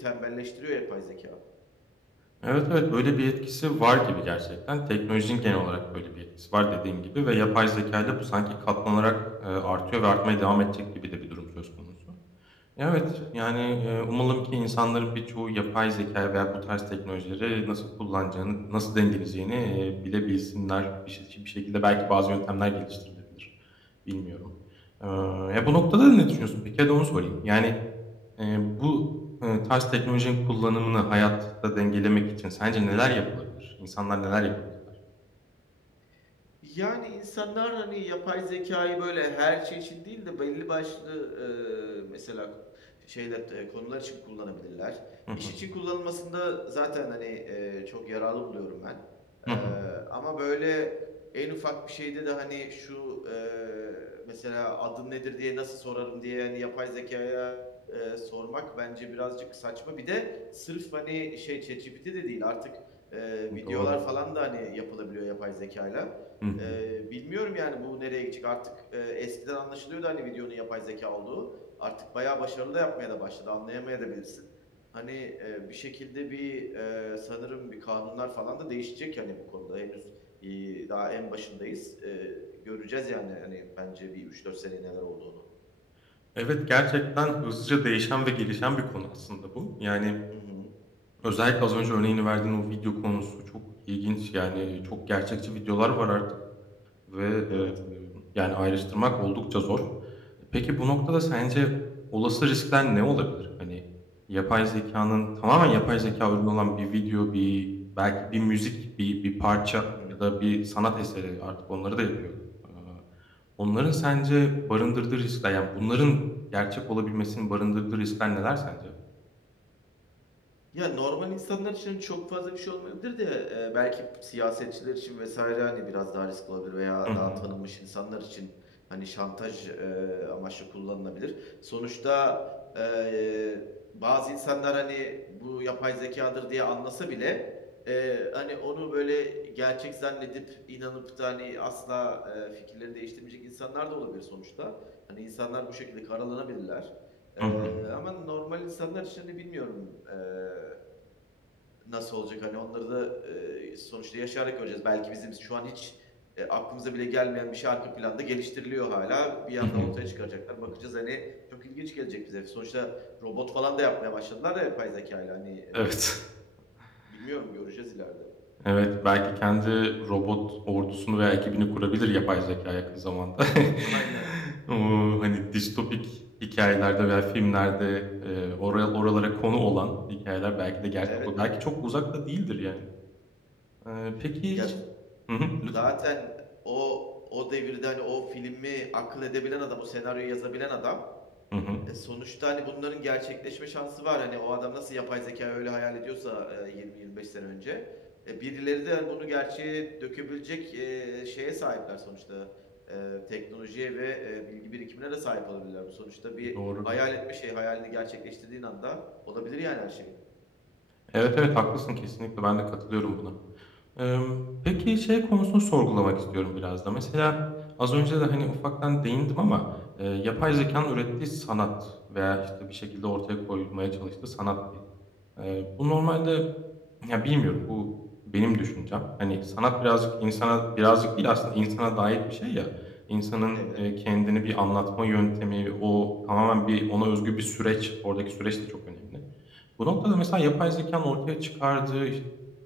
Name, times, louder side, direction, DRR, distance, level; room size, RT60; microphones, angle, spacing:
voice 1, 0.0-1.4 7.1-7.5 13.0-13.3 21.8-22.1 36.6-42.5 42.8-45.0 45.4-49.0 49.4-50.9 51.3-60.2 60.5-62.5 63.1-66.1 66.5-68.6 68.9-71.4 71.8-74.4 74.9-80.0 80.4-85.4 90.3-90.7 97.5-97.7 109.8-110.2 120.7-128.5 128.9-132.4 132.7-133.6 133.9-137.4 137.9-144.7 145.1-146.9 147.4-150.7 151.8-155.9 156.4-161.2 161.6-162.9 163.2-166.2 167.1-168.3 173.8-174.3 181.0-181.5 184.5-184.7 185.7-186.3 186.6-187.0 187.3-191.0 191.9-197.8 198.2-202.5 202.9-206.5 206.8-209.0 209.3-210.1 220.6-220.8 230.3-230.5 233.5-233.8 239.9-240.2, left 2 dB, 85° left, 6 dB, 1.2 m, -33 dB
voice 2, 2.4-6.2 6.5-9.1 9.4-10.7 11.3-11.9 12.8-13.0 13.3-23.5 24.1-24.5 25.0-27.7 28.4-29.0 29.4-31.3 31.6-34.5 45.3-45.5 49.5-49.8 63.7-63.9 66.4-66.7 86.4-90.1 91.2-93.2 93.9-94.8 95.1-96.2 97.1-98.1 98.3-99.8 100.5-101.7 102.1-103.8 104.3-107.6 107.9-108.7 109.0-109.8 110.2-112.4 112.7-113.0 113.6-116.2 116.5-118.9 127.1-127.4 147.4-147.7 159.6-159.9 165.7-166.2 167.2-167.3 168.6-170.4 170.7-175.8 176.5-179.9 180.3-181.1 181.4-181.5 181.8-182.9 183.8-184.6 185.3-185.7 191.5-191.8 206.5-206.8 211.1-212.6 212.9-213.3 214.0-217.3 217.8-218.6 218.8-219.6 220.0-221.7 222.1-222.4 222.7-224.5 225.4-226.4 227.0-227.9 228.3-232.7 233.1-238.6 238.9-239.2 239.5-242.2, equal, ahead, 2 dB, 1.2 m, -26 dB
15.5 x 5.4 x 4.8 m, 1.1 s
head